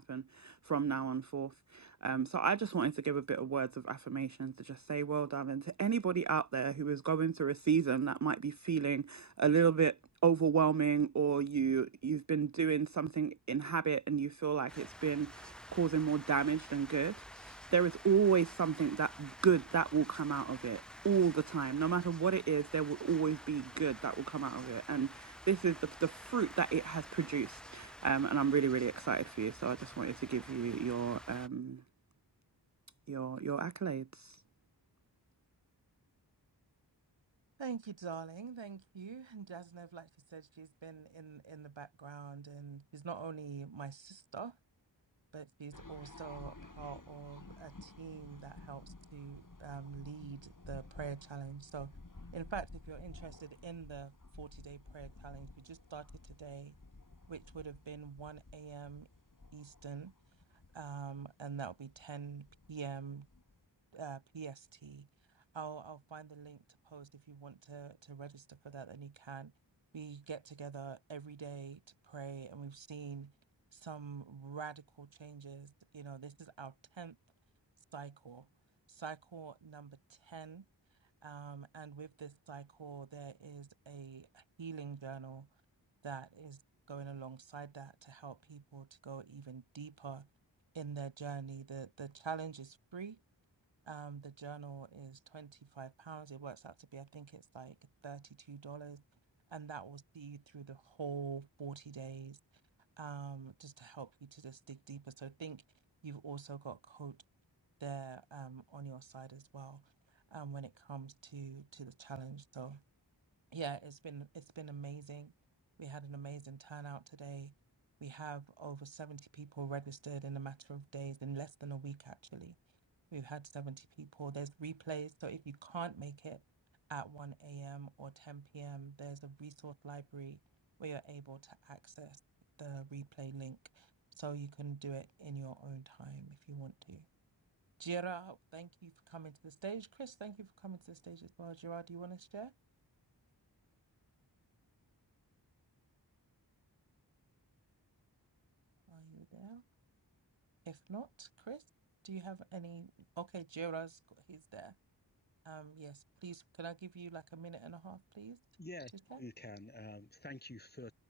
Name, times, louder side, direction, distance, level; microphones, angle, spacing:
voice 1, 0.0-31.8 33.1-34.4, right 7 dB, 40° right, 0.5 m, -32 dB
sound 1, 14.7-31.5, equal, ahead, 1.4 m, -51 dB
voice 2, 37.6-44.6 45.3-52.0 52.3-56.8 57.3-59.1 59.5-60.1 60.7-63.3 63.9-65.1 65.3-69.5 69.9-73.3 73.7-77.2 77.9-78.5 78.9-80.6 81.2-85.5 86.0-86.6 86.9-90.3 90.7-93.2 93.9-97.8 98.0-99.0 99.5-102.4 103.0-105.6 106.0-107.2 107.8-109.8 110.3-112.8 113.5-115.3 115.8-117.5 118.0-122.6 123.1-126.4 126.9-130.4 130.8-132.2 132.6-133.9 134.2-137.1 137.8-142.5 148.9-149.6 150.6-151.6 152.0-154.0 154.3-154.8 155.4-158.4 159.1-159.2, right 6 dB, 90° right, 1.5 m, -46 dB
sound 2, 45.7-63.6, left 2 dB, 45° left, 4.7 m, -54 dB
voice 3, 158.6-160.9, left 1 dB, 20° left, 4.9 m, -49 dB
wide cardioid pair, 45°, 44 cm